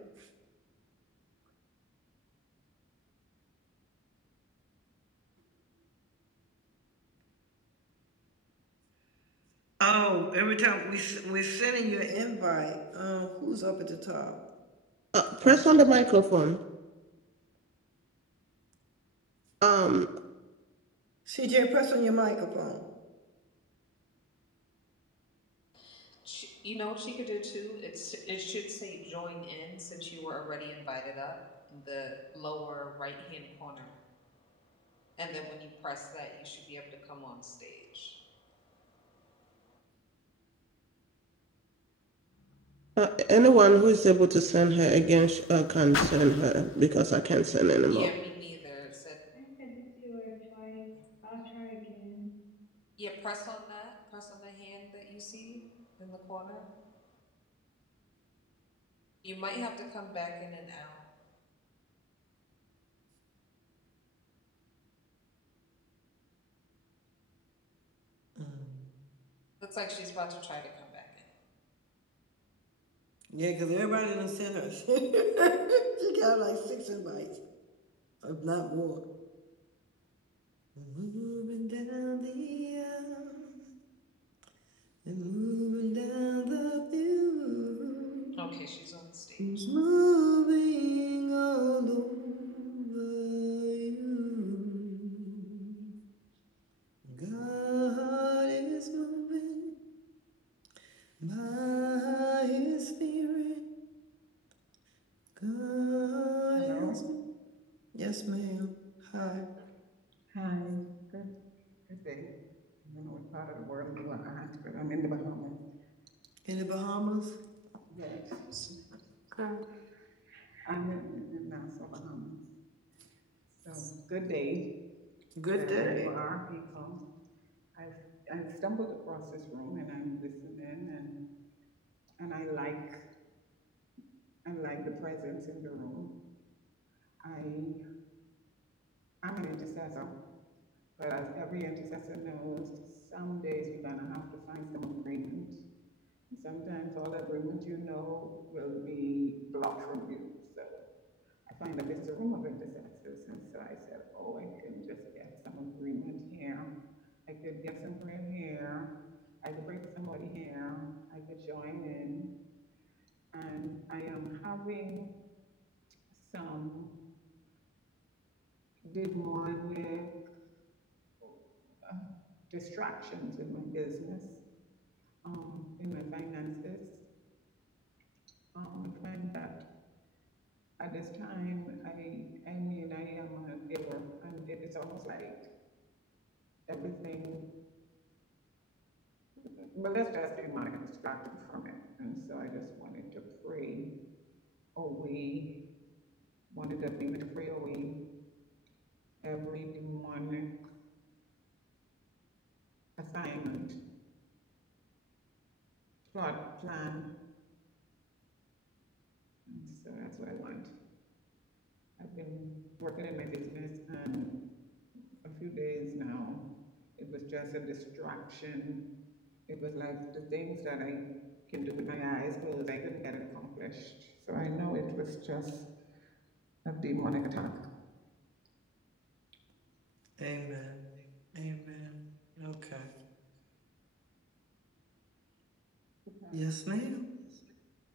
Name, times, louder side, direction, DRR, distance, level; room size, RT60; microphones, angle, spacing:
voice 1, 9.8-14.3 15.4-15.6 21.3-22.9 68.4-68.9 73.3-77.3 78.2-79.0 80.8-83.7 85.1-88.6 89.4-95.9 97.0-99.7 101.2-103.6 105.4-107.2 107.9-108.7 109.1-109.5 110.8-110.9 116.5-117.3 118.5-118.7 119.4-119.6 120.5-120.7 125.4-126.1 230.2-230.9 231.3-232.0 232.4-232.9 236.3-237.1, right 2 dB, 75° right, 6 dB, 1.8 m, -31 dB
voice 2, 15.1-16.6 19.6-20.1 43.0-48.1, right 3 dB, 35° right, 12 dB, 0.5 m, -22 dB
voice 3, 25.7-31.4 31.7-33.9 35.2-39.3 39.6-39.8 47.9-49.2 53.0-55.6 56.0-56.9 59.2-61.1 69.6-71.2 88.3-89.7, left 2 dB, 30° left, 1 dB, 3.0 m, -42 dB
Car, 42.3-48.9 49.7-49.8, left 4 dB, 85° left, 1.0 m, -40 dB
voice 4, 49.3-50.9 51.2-52.3, left 1 dB, 50° left, -3 dB, 7.1 m, -45 dB
voice 5, 106.6-107.1 109.6-109.7 110.3-110.8 111.1-111.3 111.9-112.3 112.8-115.6 116.6-116.7 117.9-118.4 120.3-122.4 123.6-124.6 125.5-127.0 127.7-128.0 128.3-131.2 132.2-133.1 134.4-136.1 137.2-137.8 139.2-140.1 141.0-142.7 143.1-145.5 146.4-150.3 150.6-150.8 151.5-156.7 157.3-158.9 159.4-162.3 163.3-165.1 166.3-166.9 168.8-170.1 171.2-171.4 171.8-172.2 172.5-174.2 175.2-176.8 178.5-179.5 180.8-185.3 186.7-187.5 189.4-193.9 194.8-195.5 196.5-198.0 199.2-200.5 203.0-203.8 206.1-207.1 209.5-210.6 212.0-212.5 212.8-214.3 214.9-216.4 217.0-218.8 219.5-221.0 221.5-225.6 226.6-227.7 236.2-236.6 237.3-237.5, right 1 dB, 55° right, 4 dB, 2.2 m, -40 dB
27.5 x 13.0 x 3.9 m, 1.2 s
head